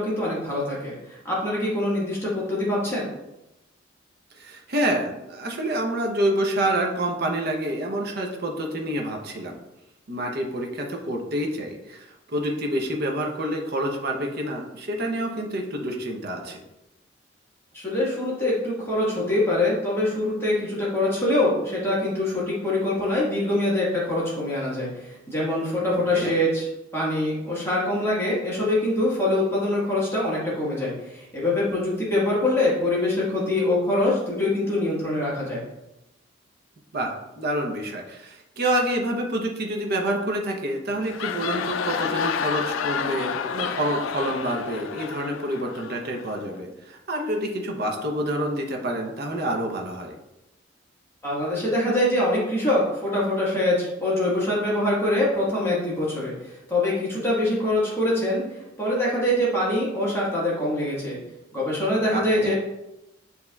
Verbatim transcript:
কিন্তু অনেক ভালো থাকে। আপনারা কি কোনো নির্দিষ্ট পদ্ধতি পাচ্ছেন? হ্যাঁ, আসলে আমরা জৈব সার আর কম পানি লাগে এমন সেচ পদ্ধতি নিয়ে ভাবছিলাম। মাটির পরীক্ষা তো করতেই চাই। প্রযুক্তি বেশি ব্যবহার করলে খরচ বাড়বে কিনা সেটা নিয়েও কিন্তু একটু দুশ্চিন্তা আছে। আসলে শুরুতে একটু খরচ হতেই পারে, তবে শুরুতে কিছুটা খরচ হলেও সেটা কিন্তু সঠিক পরিকল্পনায় দীর্ঘমেয়াদে একটা খরচ কমিয়ে আনা যায়। যেমন ফোঁটা ফোঁটা সেচ, পানি ও সার কম লাগে, এসবে কিন্তু ফলে উৎপাদনের খরচটা অনেকটা কমে যায়। এভাবে প্রযুক্তি ব্যবহার করলে পরিবেশের ক্ষতি ও খরচ দুটোই কিন্তু নিয়ন্ত্রণে রাখা যায়। বাহ! দারুণ বিষয়। কেউ আগে এভাবে প্রযুক্তি যদি ব্যবহার করে থাকে তাহলে একটু বলুন তো কতদিনে খরচ কমবে বা ফল- ফলন বাড়বে, এই ধরনের পরিবর্তনটা টের পাওয়া যাবে। আর যদি কিছু বাস্তব উদাহরণ দিতে পারেন তাহলে আরো ভালো হয়। বাংলাদেশে দেখা যায় যে অনেক কৃষক ফোঁটা ফোঁটা সেচ ও জৈব সার ব্যবহার করে প্রথম এক দুই বছরে, তবে কিছুটা বেশি খরচ করেছেন। পরে দেখা যায় যে পানি ও সার তাদের কম লেগেছে। গবেষণায় দেখা যায় ওকে। যে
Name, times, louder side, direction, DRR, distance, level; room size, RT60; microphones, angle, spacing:
voice 1, 0.0-3.1 17.7-26.7 26.9-35.6 51.2-58.4 58.8-61.2 61.5-62.5, left 1 dB, 15° left, -7 dB, 1.3 m, -24 dB
voice 2, 4.3-9.6 10.1-16.6 26.1-26.3 36.9-50.1 62.1-62.5, right 1 dB, 55° right, 2 dB, 0.6 m, -28 dB
sound 1, 40.9-46.5, left 7 dB, 90° left, 0.3 m, -30 dB
7.3 x 2.8 x 2.2 m, 0.93 s
head